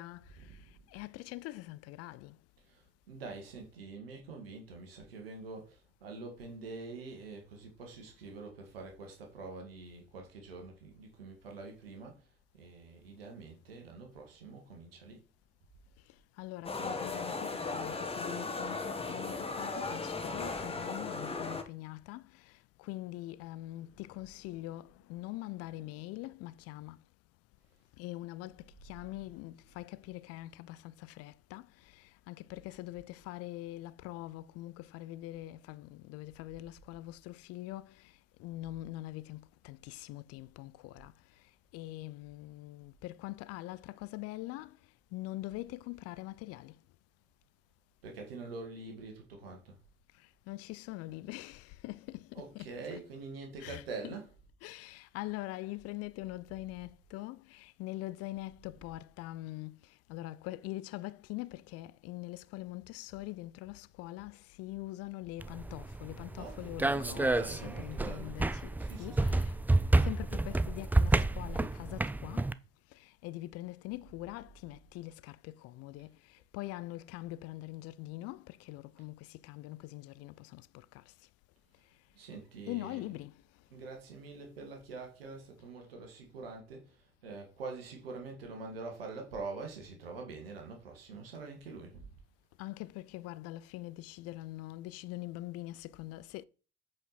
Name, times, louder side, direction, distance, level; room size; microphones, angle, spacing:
voice 1, 0.3-0.8 2.7-12.2 12.6-15.2 48.0-49.8 52.3-54.3 66.4-68.4 68.8-69.4 82.1-83.1 83.7-92.1, right 3 dB, 80° right, 2.0 m, -45 dB
voice 2, 0.9-2.4 16.4-22.2 22.8-27.0 28.0-31.6 32.3-37.9 38.4-41.1 41.7-44.7 45.1-46.7 50.5-52.7 53.6-54.1 54.6-59.8 60.1-68.7 69.0-69.5 70.0-72.4 73.2-76.1 76.5-80.6 82.7-83.3 92.6-96.4, left 17 dB, 55° left, 0.6 m, -43 dB
sound 1, 16.6-21.6, left 3 dB, 20° left, 1.6 m, -37 dB
sound 2, 65.4-72.5, right 2 dB, 5° right, 0.4 m, -30 dB
8.3 x 5.0 x 4.2 m
figure-of-eight pair, 55°, 29 cm